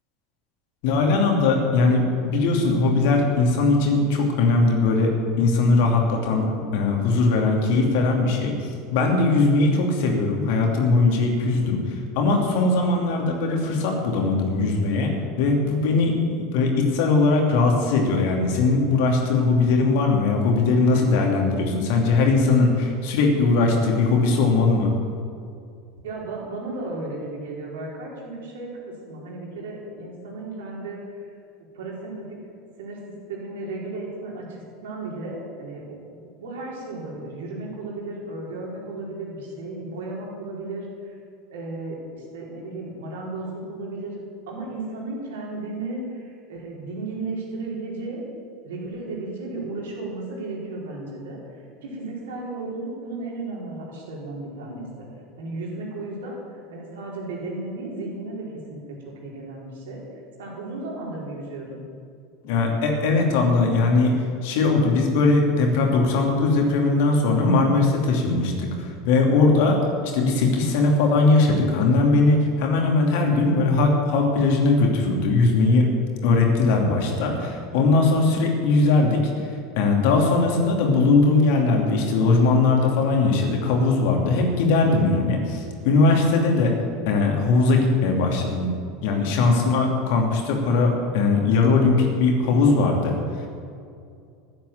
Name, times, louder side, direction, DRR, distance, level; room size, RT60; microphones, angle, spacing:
voice 1, 0.8-5.1 5.4-6.5 6.7-11.8 12.1-15.1 15.4-24.9 62.4-64.1 64.4-69.8 70.1-75.9 76.2-79.3 79.8-86.7 87.1-88.7 89.0-93.2, left 3 dB, 55° left, 1 dB, 2.7 m, -20 dB
voice 2, 26.0-31.3 31.7-32.4 32.8-33.0 33.3-35.8 36.1-41.2 41.5-44.1 44.5-48.2 48.6-55.1 55.4-56.4 56.7-59.0 59.2-60.0 60.4-61.8, right 2 dB, 65° right, -3 dB, 4.3 m, -34 dB
14.5 x 8.9 x 7.7 m, 2.4 s
figure-of-eight pair, 75°, 0 cm